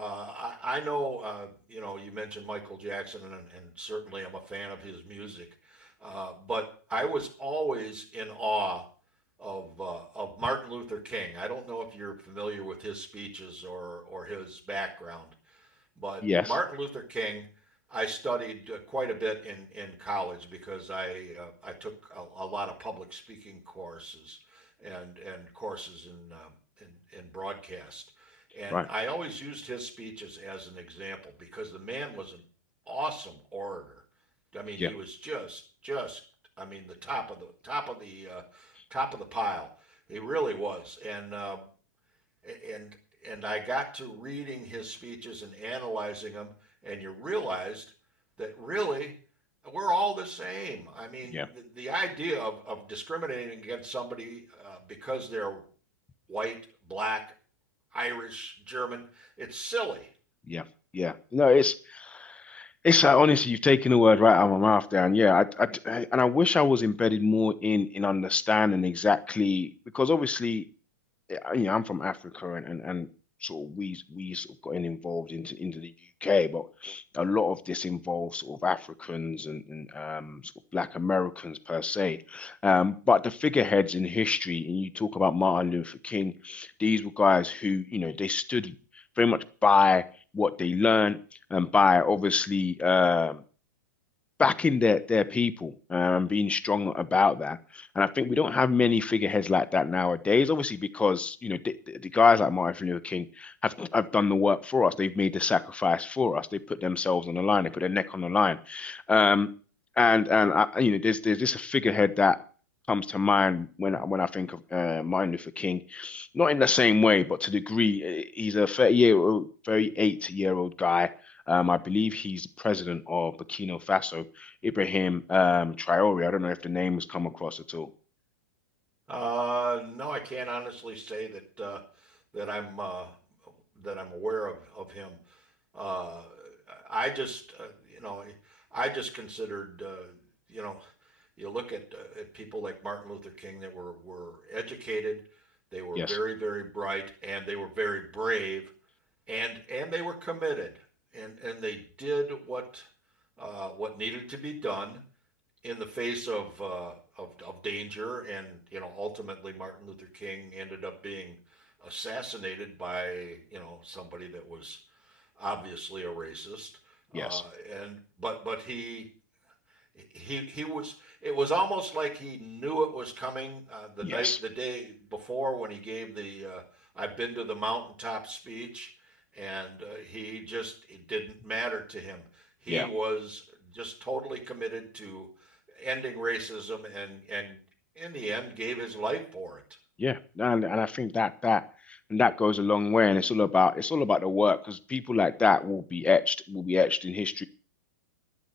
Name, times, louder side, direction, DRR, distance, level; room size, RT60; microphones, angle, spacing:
voice 1, 0.0-8.8 9.4-15.7 16.0-17.4 17.9-32.4 32.9-34.0 34.5-36.2 36.6-41.7 42.4-42.9 43.2-46.5 46.8-47.8 48.4-49.1 49.6-55.6 56.3-56.6 56.8-57.2 57.9-60.1 129.1-133.1 133.8-135.4 135.7-140.2 140.5-140.9 141.4-145.2 145.7-148.6 149.3-150.8 151.1-152.9 153.4-155.0 155.6-164.8 165.1-166.7 167.1-169.1 169.9-176.6 176.9-187.6 188.0-189.6, right 2 dB, 15° right, 0 dB, 4.6 m, -36 dB
voice 2, 16.2-16.5 28.7-28.9 34.8-34.9 51.3-51.5 60.5-60.6 60.9-70.7 71.3-73.1 73.4-75.9 76.2-80.4 80.7-88.7 89.2-90.0 90.3-91.2 91.5-93.4 94.4-109.5 110.0-112.4 112.9-121.1 121.5-127.9 145.9-146.2 167.1-167.4 174.0-174.4 182.7-182.9 190.0-191.6 191.9-197.4, left 4 dB, 10° left, 15 dB, 1.1 m, -25 dB
12.0 x 11.5 x 6.8 m, 0.39 s
hypercardioid pair, 115°, 10 cm